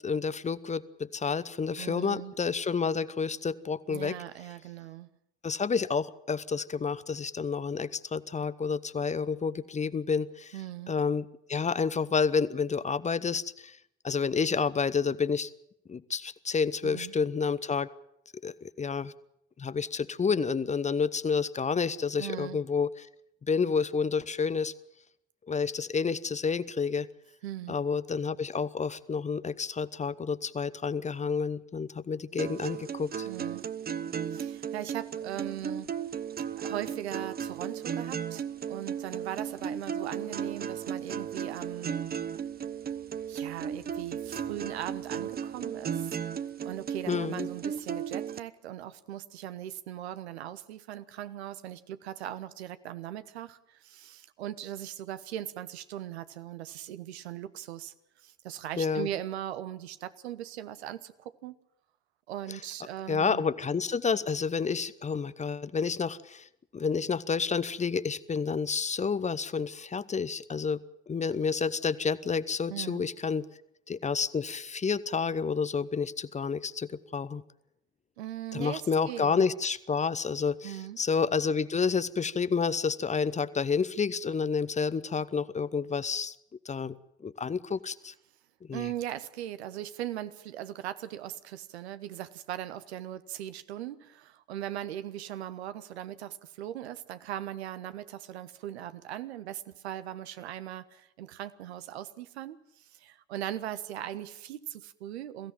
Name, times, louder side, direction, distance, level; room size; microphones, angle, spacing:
voice 1, 0.0-4.1 5.4-10.6 10.9-13.8 14.0-15.5 15.9-17.9 18.4-19.1 19.6-23.1 23.4-24.7 25.5-27.1 27.7-33.3 47.1-47.5 58.8-59.1 63.1-66.5 66.7-73.5 73.9-77.4 78.5-86.3 86.6-87.0 87.2-88.1 88.7-88.9, left 5 dB, 20° left, 0.9 m, -29 dB
voice 2, 1.8-2.3 3.9-5.1 10.5-10.9 16.8-17.1 22.2-22.6 27.4-27.8 33.2-33.6 34.3-35.9 36.6-42.0 43.3-46.1 46.6-61.5 62.3-63.4 72.7-73.1 78.2-79.5 80.6-81.0 88.7-105.5, right 12 dB, 70° right, 1.0 m, -39 dB
sound 1, 32.4-48.4, right 8 dB, 25° right, 1.0 m, -35 dB
22.0 x 16.0 x 9.0 m
figure-of-eight pair, 55°, 33 cm